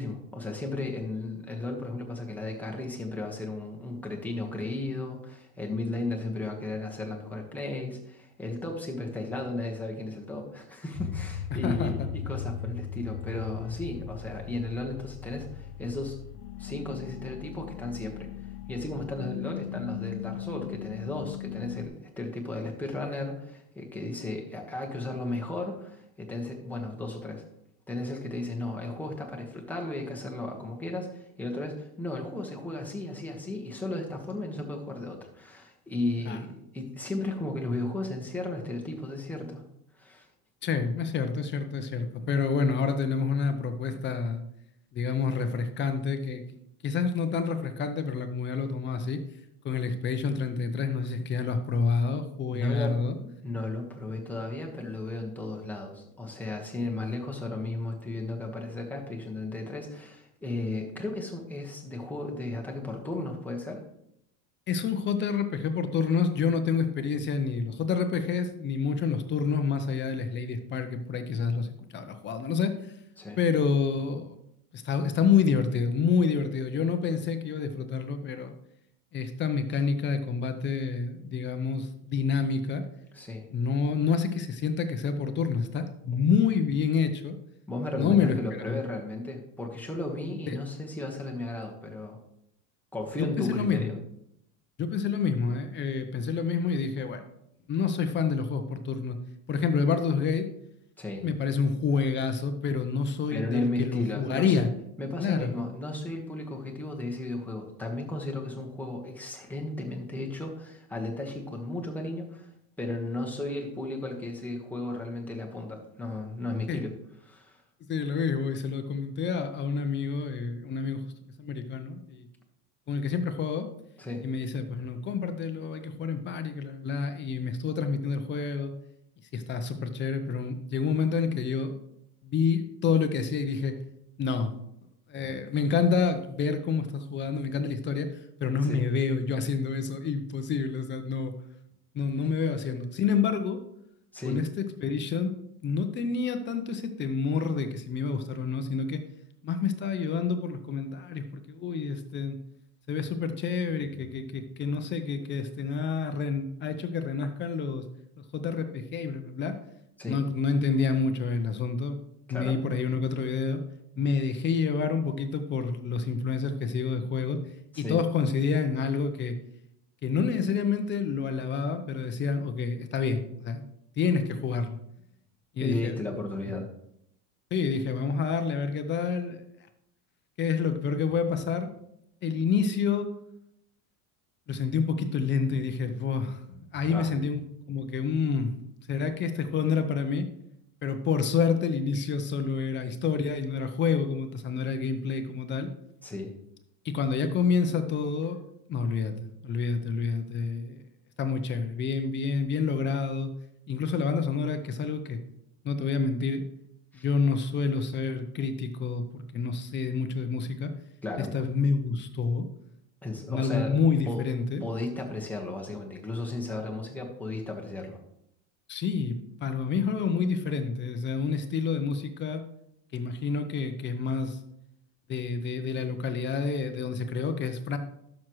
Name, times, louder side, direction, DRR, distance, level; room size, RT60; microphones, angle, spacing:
voice 1, 0.0-16.2 16.6-27.4 27.9-39.6 40.0-40.3 52.5-63.8 73.2-73.4 83.1-83.5 87.7-92.2 92.9-94.0 101.0-101.2 103.3-104.5 105.0-112.5 112.8-116.9 117.2-117.6 124.0-124.3 138.6-138.8 144.1-144.4 160.0-160.2 162.3-162.6 167.7-168.0 175.6-176.7 186.9-187.1 196.0-196.3 206.9-207.1 211.0-211.3 213.0-213.8 214.1-214.2 214.6-218.0, left 2 dB, 5° left, -1 dB, 1.3 m, -35 dB
sound 1, 10.9-21.9, left 10 dB, 55° left, 0.8 m, -38 dB
voice 2, 11.6-12.1 36.3-36.4 40.6-44.4 44.9-49.2 49.6-53.1 64.7-72.7 73.4-74.4 74.7-78.5 79.1-82.8 83.5-87.4 88.0-88.4 88.7-88.8 90.5-90.6 93.2-93.9 94.8-97.2 97.7-99.2 99.5-100.5 101.2-104.7 105.2-105.5 116.7-116.8 117.9-121.0 121.4-122.3 122.9-123.7 124.2-128.7 129.3-131.8 132.2-133.7 134.2-134.5 135.1-138.1 138.4-141.3 141.9-143.6 144.2-145.3 145.6-149.0 149.4-152.4 152.9-157.8 158.3-159.6 160.1-162.0 162.3-163.6 164.0-167.4 167.8-169.4 170.0-173.6 174.0-174.8 175.6-176.0 177.5-179.4 180.4-181.7 182.2-183.1 184.5-187.4 187.7-188.5 188.9-190.3 190.8-195.7 196.8-198.4 198.7-199.1 199.4-200.8 201.2-203.3 203.7-205.2 205.6-206.4 206.9-210.7 211.2-212.4 213.3-214.6 218.7-222.4 222.9-224.4 225.1-227.8, left 5 dB, 25° left, 8 dB, 0.7 m, -28 dB
12.0 x 6.4 x 3.1 m, 0.76 s
supercardioid pair, 140°, 43 cm